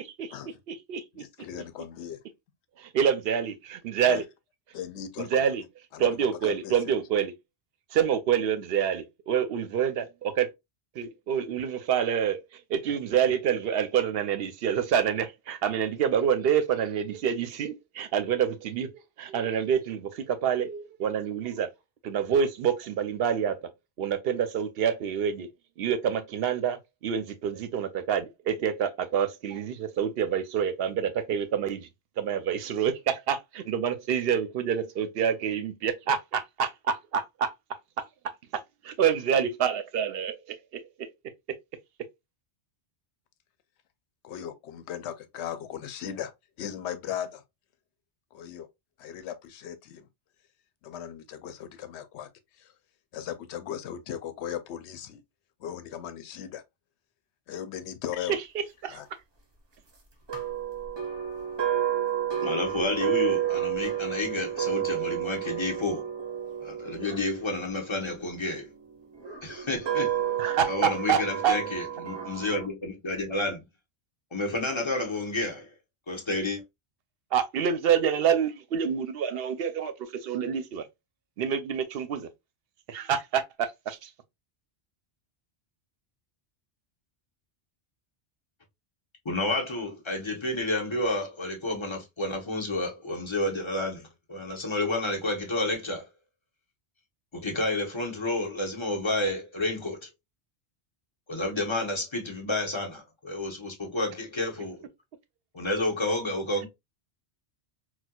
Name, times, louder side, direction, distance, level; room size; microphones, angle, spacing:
voice 1, 1.2-2.2 4.1-4.2 4.7-5.5 5.9-7.0 44.2-46.3 46.6-47.4 48.3-48.7 49.0-50.1 50.8-52.3 52.6-52.7 53.1-55.2 55.6-56.6 57.5-58.4 58.9-59.1, left 9 dB, 85° left, 0.9 m, -37 dB
voice 2, 2.9-4.2 5.2-5.6 6.0-7.3 7.9-10.5 11.0-18.9 19.2-21.7 22.0-23.7 24.0-25.5 25.8-31.9 32.2-37.5 38.8-41.1 58.3-58.4 58.8-59.0 70.4-71.6 77.3-80.8 81.4-82.3 82.9-84.1, right 8 dB, 65° right, 0.7 m, -27 dB
sound 1, 60.3-68.5 69.2-72.7, right 10 dB, 30° right, 0.7 m, -31 dB
voice 3, 62.4-66.1 66.6-68.7 69.4-70.2 70.7-73.6 74.3-75.7 76.1-76.6 89.2-96.1 97.3-100.1 101.3-104.9 105.5-106.7, left 2 dB, 30° left, 0.8 m, -30 dB
4.2 x 2.2 x 2.2 m
omnidirectional pair, 1.1 m